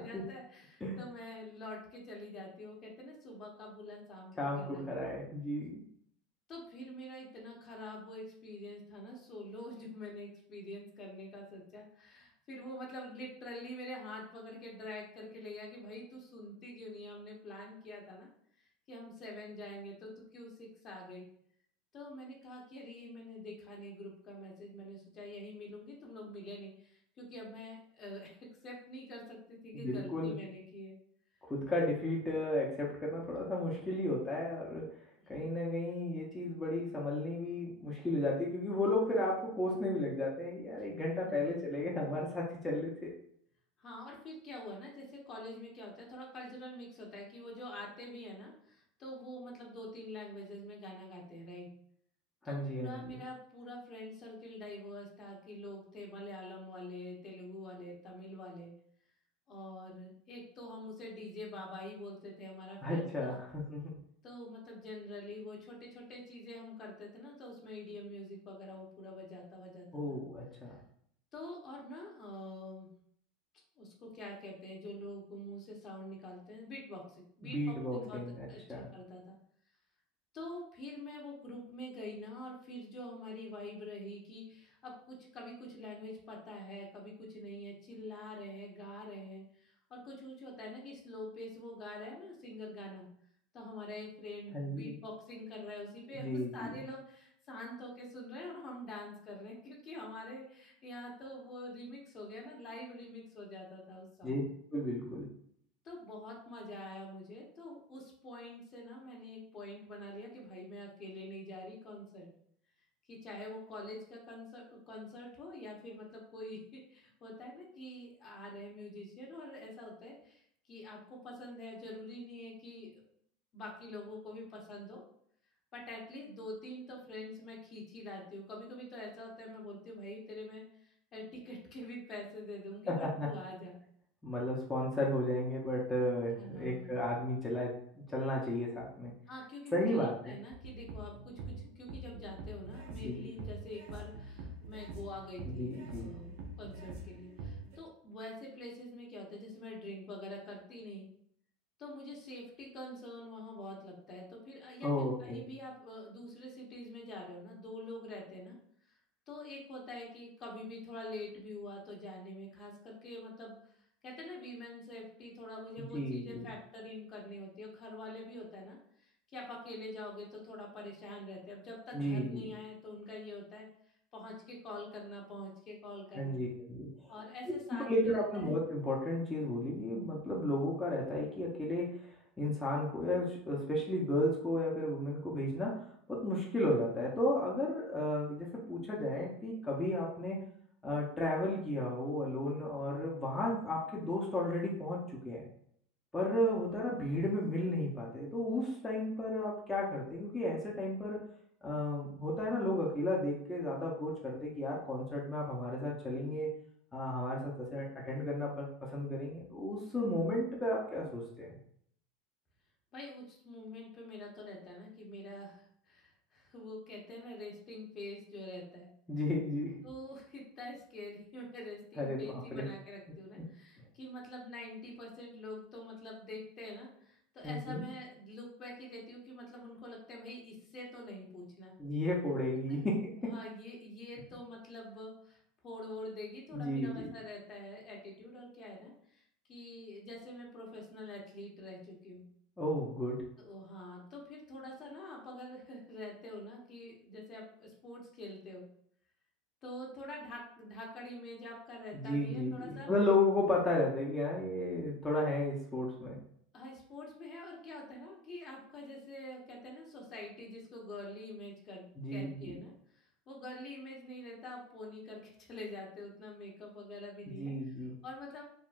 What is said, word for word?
जाता है, तो मैं लौट के चली जाती हूँ। वो कहते हैं ना सुबह का बुला शाम को शाम को खरा है। कराए। जी। तो फिर मेरा इतना खराब वो एक्सपीरियंस था ना सोलो जो मैंने एक्सपीरियंस करने का सोचा। फिर वो मतलब लिटरली मेरे हाथ पकड़ के ड्रैग करके ले गया कि भाई तू सुनती क्यों नहीं है? हमने प्लान किया था ना कि हम सेवन जाएँगे तो तू क्यों सिक्स आ गई? तो मैंने कहा कि अरे ये मैंने देखा नहीं ग्रुप का मैसेज, मैंने सोचा यहीं मिलूँगी, तुम लोग मिले नहीं। क्योंकि अब मैं अ, एक्सेप्ट नहीं कर सकती थी कि गलती बिल्कुल, मैंने की है। खुद का डिफीट एक्सेप्ट करना थोड़ा-सा मुश्किल ही होता है और कहीं न कहीं ये चीज़ बड़ी सँभलनी भी मुश्किल हो जाती है क्योंकि वो लोग फिर आपको कोसने भी लग जाते हैं कि यार एक घंटा पहले चले गए, हमारे साथ ही चल रहे थे। हाँ, और फिर क्या हुआ ना जैसे कॉलेज में क्या होता है थोड़ा कल्चरल मिक्स होता है कि वो जो आते भी है ना, तो वो मतलब दो तीन लैंग्वेजेज़ में गाना गाते हैं, राइट? हाँ तो जी, हाँ पूरा जी। मेरा पूरा फ्रेंड सर्किल डाइवर्स था कि लोग थे मलयालम वाले, तेलुगु वाले, तमिल वाले। और एक तो हम उसे डीजे बाबा ही बोलते थे, हमारा फ्रेंड अच्छा। था। तो मतलब जनरली वो छोटे-छोटे चीज़ें हम करते थे ना, तो उसमें ईडीएम म्यूज़िक वगैरह वो पूरा बजाता-वजाता था। ओह! अच्छा। तो और ना अ, उसको क्या कहते हैं जो लोग मुँह से साउंड निकालते हैं, beat boxing, beat beat boxing बहुत बॉक्सिंग, अच्छा अच्छा। करता था। तो फिर मैं वो ग्रुप में गई ना, और फिर जो हमारी वाइब रही कि अब कुछ कभी कुछ लैंग्वेज पता है, कभी कुछ नहीं है, चिल्ला रहे हैं, गा रहे हैं। और कुछ कुछ होता है ना कि स्लो पेस वो गा रहा है ना सिंगर गाना, तो हमारा एक फ्रेंड हाँ बीट जी। बॉक्सिंग कर रहा है उसी पे। जी, जी। सारे लोग शांत होके सुन रहे हैं और हम डांस कर रहे हैं क्योंकि हमारे यहाँ तो वो रिमिक्स हो गया ना, लाइव रिमिक्स हो जाता था उस जी, सॉन्ग का। बिल्कुल, बिल्कुल। तो बहुत मजा आया मुझे। तो उस पॉइंट से ना मैंने एक पॉइंट बना लिया कि भाई मैं अकेले नहीं जा रही कॉन्सर्ट, कि चाहे वो कॉलेज का कंसर्ट कॉन्सर्ट हो या फिर मतलब कोई होता है ना कि आ रहे हैं म्यूजिशियन, और ऐसा होता है कि आपको पसंद है, जरूरी नहीं है कि बाकी लोगों को भी पसंद हो, बट एटलीस्ट दो तीन तो फ्रेंड्स मैं खींच ही लाती हूँ। कभी कभी तो ऐसा होता है मैं बोलती हूँ भाई तेरे मैं अ, टिकट के भी पैसे दे दूंगी बट तू आ जा। मतलब स्पॉन्सर हो जाएँगे बट एक हाँ, आदमी चला चलना चाहिए साथ में। हाँ, क्योंकि सही मुझे बात लगता है। है ना कि देखो आप कुछ कुछ क्योंकि जब जाते हो ना, जी, मेनली जैसे एक बार मैं गोवा गई जी, थी जी। कॉन्सर्ट के लिए। तो वैसे प्लेसेस में क्या होता है जैसे मैं ड्रिंक वगैरह करती नहीं, तो मुझे सेफ्टी कंसर्न वहाँ बहुत लगता है। तो फिर अ, या फिर ओके। कहीं भी आप अ, दूसरे सिटीज में जा रहे हो ना, दो लोग रहते हैं ना, तो एक होता है कि कभी भी थोड़ा लेट भी हुआ तो जाने में खास करके मतलब कहते हैं ना वीमेन सेफ्टी, थोड़ा मुझे वो जी, चीजें जी। फैक्टर इन करनी होती है। और घर वाले भी होता है ना कि आप अकेले जाओगे तो थोड़ा परेशान रहते हैं। अब जब तक जी, घर जी। नहीं आए तो उनका ये होता है पहुंच के कॉल करना, पहुंच के कॉल हाँ करना। जी, हाँ जी। और ऐसे इसी को साथ में लेकर आपने रहता है। बहुत इम्पोर्टेंट चीज़ बोली कि मतलब लोगों का रहता है कि अकेले इंसान को या श स्पेशली गर्ल्स को या फिर वुमेन को भेजना बहुत मुश्किल हो जाता है। तो अगर अ, जैसे पूछा जाए कि कभी आपने अ, ट्रैवल किया हो अलोन और वहाँ आपके दोस्त ऑलरेडी पहुँच चुके हैं, पर होता है ना भीड़ में मिल नहीं पाते, तो उस टाइम पर आप क्या करते हैं? क्योंकि ऐसे टाइम पर अ, होता है ना लोग अकेला देख के ज़्यादा अप्रोच करते हैं कि यार कॉन्सर्ट में आप हमारे साथ चलेंगे, अ, हमारे साथ ऐसे अटेंड करना प पसंद करेंगे, तो उस मोमेंट पे आप क्या सोचते हैं? भाई उस मोमेंट पे मेरा तो रहता है ना कि मेरा वो कहते हैं ना रेस्टिंग फेस जो रहता है, जी, जी। तो इतना स्केरी मैं रेस्टिंग अरे फेस ही बाप रे! बना के रखती हूँ ना कि मतलब नाइन्टी परसेंट लोग तो मतलब देखते हैं ना, तो हुँ, ऐसा हुँ। मैं लुक बैक ही देती हूँ कि मतलब उनको लगता है भाई इससे तो नहीं पूछना। ये फोड़ेगी। हाँ, ये ये तो मतलब फोड़-वोड़ देगी, थोड़ा जी, मेरा जी। वैसा रहता है एटीट्यूड। और क्या है ना कि जैसे मैं प्रोफेशनल एथलीट रह चुकी हूँ, ओह गुड! तो हाँ, तो फिर थोड़ा-सा ना आप अगर रहते हो ना कि जैसे आप स्पोर्ट्स खेलते हो, तो थोड़ा ढाक धाकड़ इमेज आपका रहता जी, भी है, जी, जी। थोड़ा-सा। मतलब लोगों को पता रहता है कि हाँ, ये थोड़ा है स्पोर्ट्स में। हाँ, स्पोर्ट्स में है। और क्या होता है ना कि आपका जैसे कहते हैं ना सोसाइटी जिसको गर्ली इमेज कर जी, कहती है जी। ना, वो गर्ली इमेज नहीं रहता, आप पोनी करके चले जाते हो, उतना मेकअप वगैरह भी नहीं जी, है। जी। और मतलब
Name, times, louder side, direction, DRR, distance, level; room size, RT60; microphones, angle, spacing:
voice 1, 0.0-5.0 6.5-18.3 18.6-21.3 21.9-30.9 41.2-41.6 43.8-51.7 52.4-58.7 59.5-63.4 64.2-70.2 70.7-70.8 71.3-72.9 73.8-78.2 78.5-79.4 80.3-93.1 93.5-104.4 105.8-112.3 113.1-123.0 123.5-125.0 125.7-133.7 136.3-136.9 139.3-146.3 146.6-151.1 151.8-158.6 158.9-159.0 159.3-173.7 174.1-176.4 177.1-178.5 212.9-218.9 219.8-231.8 232.7-232.8 233.2-239.2 239.5-242.2 243.4-248.7 249.6-252.9 256.5-267.7 268.0-268.4, left 1 dB, 45° left, -1 dB, 1.0 m, -46 dB
voice 2, 4.4-5.8 29.7-30.4 31.4-34.9 35.3-43.1 52.5-53.1 62.8-63.9 69.9-70.7 77.4-78.9 94.5-95.0 96.1-96.7 104.2-104.4 104.7-105.3 132.9-133.3 134.2-139.1 139.7-140.1 143.0-143.2 145.4-146.1 154.8-155.4 165.9-166.5 171.9-172.5 176.1-176.9 177.8-181.9 182.4-185.8 186.1-190.5 190.8-195.5 196.1-201.3 201.6-206.5 206.9-211.6 219.1-219.8 222.0-222.6 227.4-227.8 231.8-233.3 236.5-237.1 242.6-243.2 251.9-256.2 262.0-262.5 267.3-267.9, left 1 dB, 15° left, -4 dB, 0.7 m, -34 dB
sound 1, 140.5-147.8, right 2 dB, 70° right, 0.6 m, -45 dB
3.7 x 2.1 x 2.5 m, 0.65 s
hypercardioid pair, 90°, 0 cm